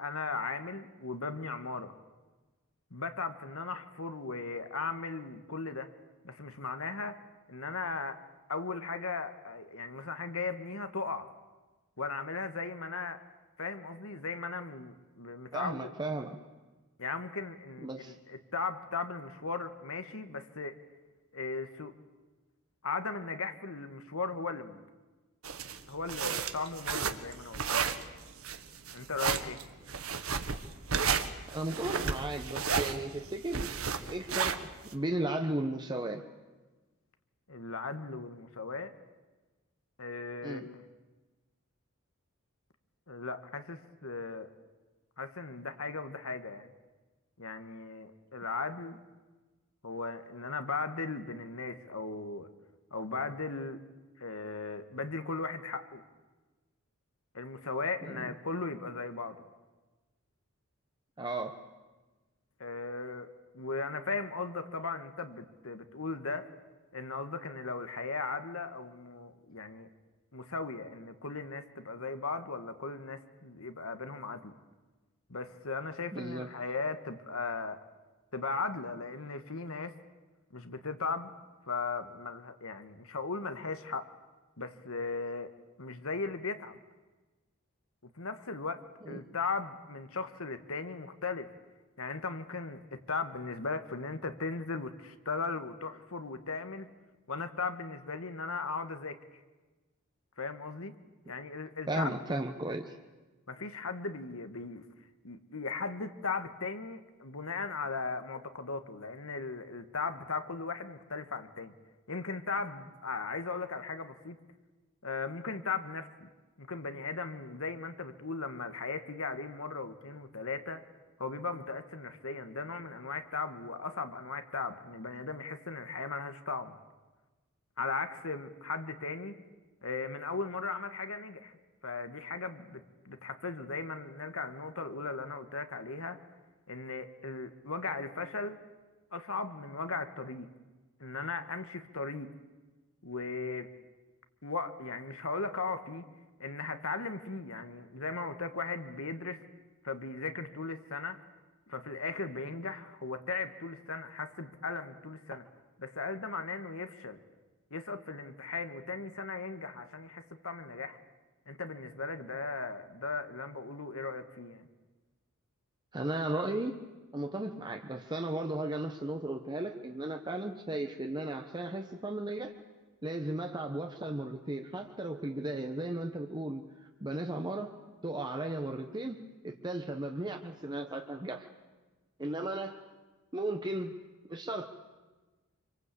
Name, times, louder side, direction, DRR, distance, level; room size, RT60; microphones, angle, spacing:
voice 1, 0.0-1.9 2.9-5.9 6.2-7.2 7.5-8.2 8.5-11.3 12.0-13.2 13.6-15.9 17.0-20.8 21.3-21.9 22.8-24.8 25.9-27.9 28.9-29.6 37.5-38.9 40.0-40.8 43.1-44.5 45.2-46.7 47.4-49.0 49.8-52.5 52.9-53.8 54.2-56.0 57.3-59.4 62.6-63.3 63.5-66.5 66.9-69.9 70.3-74.5 75.3-77.8 78.3-79.9 80.5-81.3 81.7-84.1 84.6-85.5 85.8-86.8 88.1-91.5 92.0-96.9 97.3-99.2 100.4-100.9 101.2-102.2 103.5-104.8 105.2-111.7 112.1-114.4 115.0-116.3 116.6-120.8 121.2-126.7 127.8-129.3 129.8-131.5 131.8-132.8 133.0-136.2 136.7-138.6 139.1-140.5 141.0-142.3 143.0-143.7 144.4-146.0 146.4-149.4 149.8-151.2 151.7-155.4 155.8-157.2 157.7-161.0 161.5-164.7, left 4 dB, 85° left, 9 dB, 1.7 m, -37 dB
voice 2, 15.5-16.4 17.8-18.1 31.5-33.8 34.1-36.2 40.4-40.6 58.0-58.3 61.2-61.6 76.1-76.5 89.0-89.2 101.9-103.0 165.9-166.8 167.1-172.5 173.0-176.6 177.0-177.7 178.0-179.2 179.4-181.5 182.2-182.8 183.3-183.9 184.3-184.7, right 1 dB, 20° right, 4 dB, 1.2 m, -35 dB
sound 1, 25.4-34.9, right 6 dB, 80° right, 1.5 m, -32 dB
26.0 x 24.5 x 8.6 m, 1.2 s
head